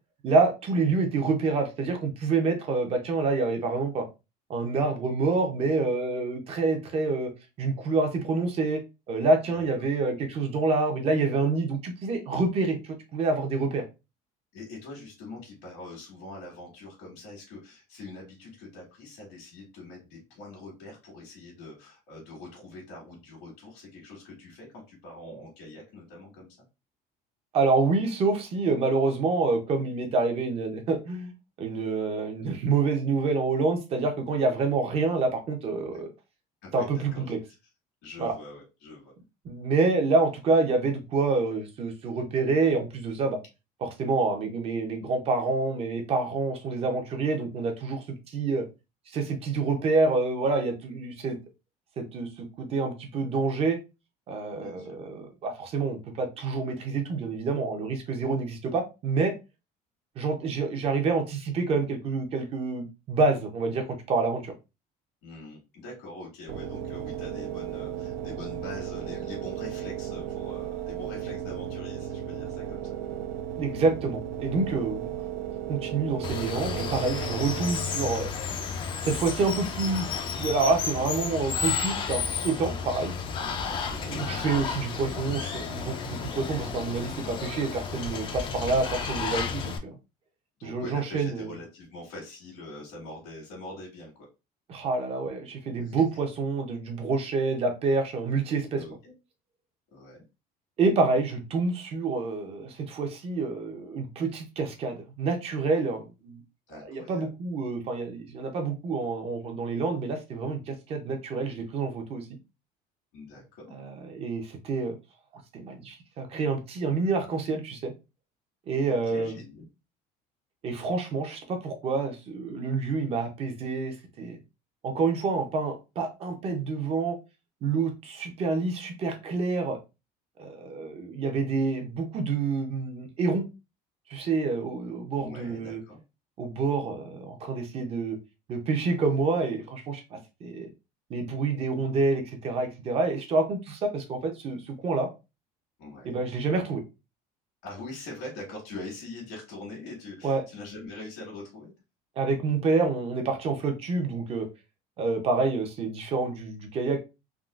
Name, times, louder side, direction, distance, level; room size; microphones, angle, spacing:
voice 1, 0.2-4.0 4.5-7.3 7.6-8.8 9.1-13.8 27.5-31.3 31.6-36.1 36.7-37.4 38.2-38.3 39.4-43.4 43.8-48.6 49.1-51.4 52.0-53.8 54.3-59.3 60.2-64.5 73.6-75.2 75.7-78.3 79.0-80.1 80.4-83.2 84.0-90.0 90.6-91.5 94.7-98.8 100.8-106.4 106.7-112.2 113.7-115.0 115.5-117.9 118.7-119.4 120.6-124.4 124.8-127.2 127.6-129.8 130.4-133.5 134.1-135.8 136.4-138.2 138.5-140.7 141.1-145.1 146.0-146.8 150.2-150.4 152.2-154.5 155.0-157.0, right 3 dB, 35° right, 0.6 m, -27 dB
voice 2, 14.5-26.5 35.8-36.0 36.6-37.2 38.0-39.1 54.5-54.9 65.2-72.8 74.7-74.9 83.4-84.2 90.6-94.3 95.8-96.0 98.7-99.1 99.9-100.2 106.7-107.4 113.1-113.7 118.8-119.7 135.2-136.0 145.8-146.2 147.6-151.7, left 2 dB, 85° left, 1.6 m, -43 dB
sound 1, 66.5-78.2, right 10 dB, 90° right, 0.4 m, -35 dB
Water, 76.2-89.8, left 6 dB, 30° left, 0.4 m, -32 dB
3.6 x 2.3 x 2.4 m
cardioid pair, 175°, 17 cm